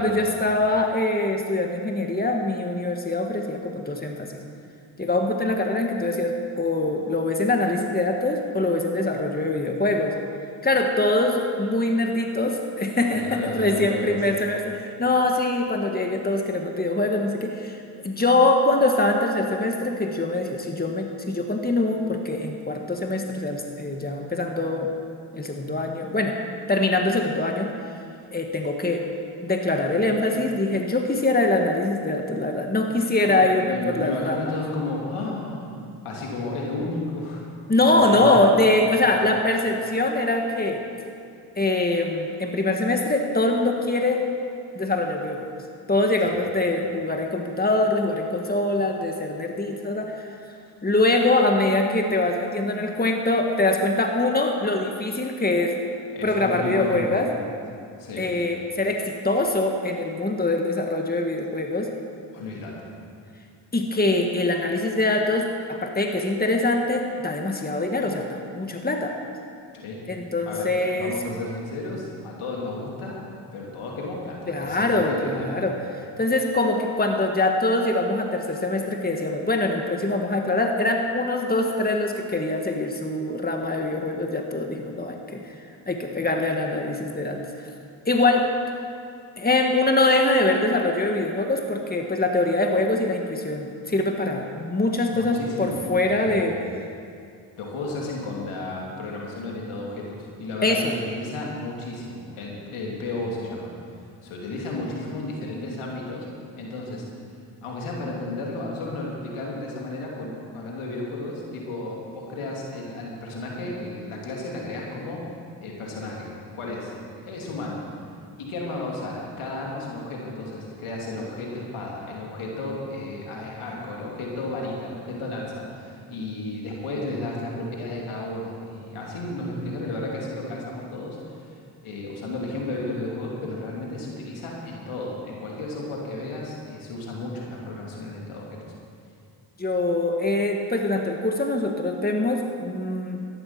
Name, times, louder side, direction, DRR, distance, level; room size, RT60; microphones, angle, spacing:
voice 1, 0.0-4.4 5.0-10.2 10.6-17.8 18.0-24.9 25.3-26.3 26.7-27.7 28.3-29.0 29.4-34.6 37.7-40.8 41.6-44.2 44.8-45.5 45.9-50.3 50.8-55.7 56.2-57.3 58.2-61.9 63.7-69.1 70.1-71.1 74.5-75.7 76.2-85.4 85.9-87.4 88.1-88.5 89.4-96.6 100.6-100.9 139.6-143.2, left 2 dB, 20° left, 3 dB, 1.8 m, -23 dB
voice 2, 13.1-14.2 33.3-33.4 33.7-37.4 37.9-38.5 39.1-39.2 46.2-46.3 56.1-57.2 57.7-58.4 62.3-62.9 69.7-70.0 70.5-73.2 73.5-75.6 95.1-96.5 97.6-103.7 104.2-106.3 106.6-107.0 107.6-115.3 115.6-117.8 118.4-131.6 131.8-138.7, left 2 dB, 80° left, -2 dB, 2.8 m, -33 dB
13.0 x 11.0 x 5.8 m, 2.3 s
supercardioid pair, 45°, 50 cm